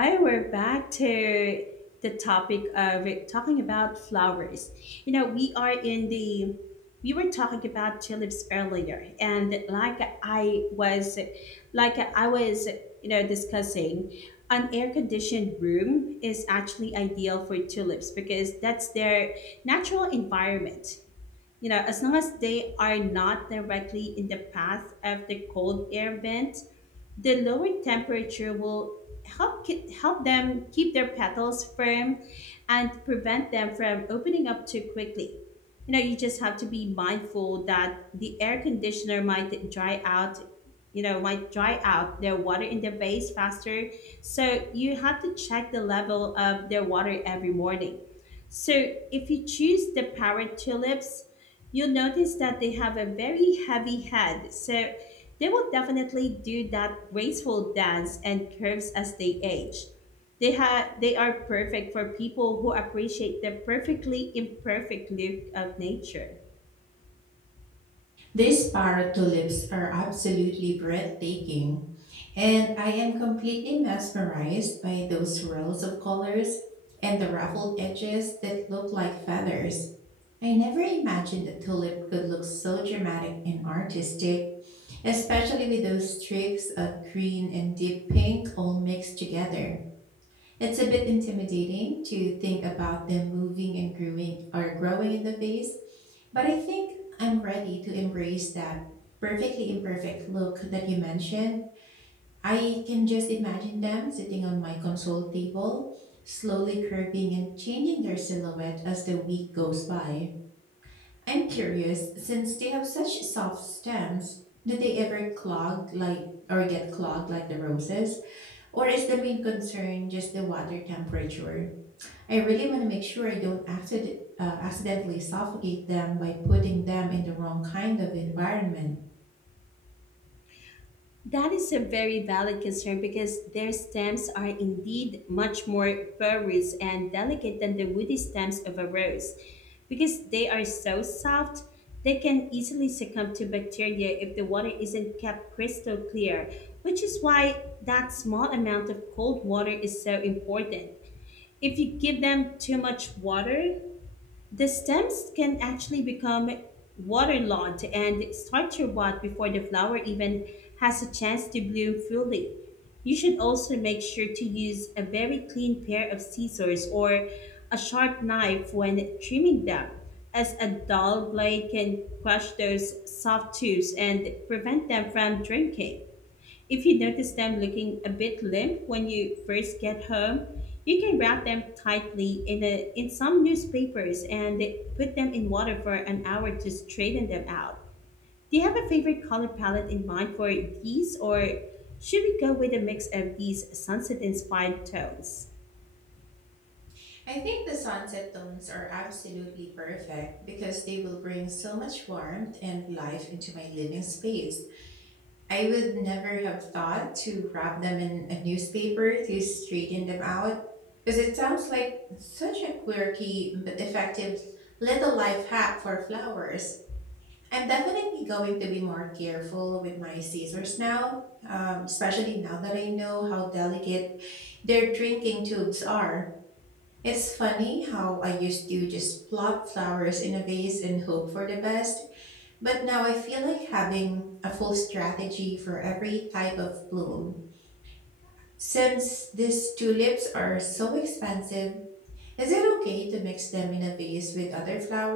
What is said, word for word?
Hi, we're back to the topic of talking about flowers. You know, we are in the we were talking about tulips earlier, and like I was, like I was, you know, discussing, an air-conditioned room is actually ideal for tulips because that's their natural environment. You know, as long as they are not directly in the path of the cold air vent, the lower temperature will help ki- help them keep their petals firm and prevent them from opening up too quickly. You know, you just have to be mindful that the air conditioner might dry out, you know, might dry out their water in the vase faster. So you have to check the level of their water every morning. So if you choose the parrot tulips, you'll notice that they have a very heavy head. So they will definitely do that graceful dance and curves as they age. They have they are perfect for people who appreciate the perfectly imperfect look of nature. These parrot tulips are absolutely breathtaking, and I am completely mesmerized by those rows of colors and the ruffled edges that look like feathers. I never imagined a tulip could look so dramatic and artistic, especially with those streaks of green and deep pink all mixed together. It's a bit intimidating to think about them moving and growing or growing in the vase, but I think I'm ready to embrace that perfectly imperfect look that you mentioned. I can just imagine them sitting on my console table, slowly curving and changing their silhouette as the week goes by. I'm curious, since they have such soft stems, do they ever clog like or get clogged like the roses? Or is the main concern just the water temperature? I really want to make sure I don't accident, uh, accidentally suffocate them by putting them in the wrong kind of environment. That is a very valid concern because their stems are indeed much more porous and delicate than the woody stems of a rose. Because they are so soft, they can easily succumb to bacteria if the water isn't kept crystal clear, which is why that small amount of cold water is so important. If you give them too much water, the stems can actually become waterlogged and start to rot before the flower even has a chance to bloom fully. You should also make sure to use a very clean pair of scissors or a sharp knife when trimming them, as a dull blade can crush those soft tubes and prevent them from drinking. If you notice them looking a bit limp when you first get home, you can wrap them tightly in a in some newspapers and put them in water for an hour to straighten them out. Do you have a favorite color palette in mind for these, or should we go with a mix of these sunset-inspired tones? I think the sunset tones are absolutely perfect because they will bring so much warmth and life into my living space. I would never have thought to wrap them in a newspaper to straighten them out because it sounds like such a quirky but effective little life hack for flowers. I'm definitely going to be more careful with my scissors now, um, especially now that I know how delicate their drinking tubes are. It's funny how I used to just plop flowers in a vase and hope for the best, but now I feel like having a full strategy for every type of bloom. Since these tulips are so expensive, is it okay to mix them in a vase with other flowers?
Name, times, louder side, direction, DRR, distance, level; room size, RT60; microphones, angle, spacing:
voice 1, 0.0-1.6 2.0-6.5 7.0-12.7 13.0-21.0 21.6-26.5 27.2-28.8 29.3-35.3 35.9-39.5 39.7-40.3 40.9-47.9 48.5-51.0 51.7-54.9 55.4-59.8 60.4-66.4 130.6-130.7 131.2-139.3 139.9-141.5 142.0-146.5 146.8-147.5 147.9-150.9 151.6-153.7 154.5-156.6 157.0-158.3 158.5-160.4 160.8-162.5 163.0-169.8 170.3-172.0 172.2-172.9 173.2-176.0 176.5-180.4 180.9-184.7 185.0-187.7 188.5-191.5 192.0-195.2, left 4 dB, 40° left, 8 dB, 0.3 m, -27 dB
voice 2, 68.3-71.8 72.1-76.5 77.0-79.7 80.4-84.4 84.6-89.8 90.6-95.7 96.3-96.8 97.2-98.7 99.2-102.1 102.4-105.8 106.3-110.3 110.9-114.3 114.6-116.2 116.5-121.7 122.0-124.0 124.4-128.9 196.9-205.0 205.5-210.5 211.1-211.8 212.2-214.4 214.8-216.7 217.5-221.1 221.4-226.2 227.0-237.3 237.8-237.9 238.6-241.8 242.2-245.1, equal, 85° right, -4 dB, 0.8 m, -29 dB
3.0 x 2.3 x 3.9 m, 0.72 s
head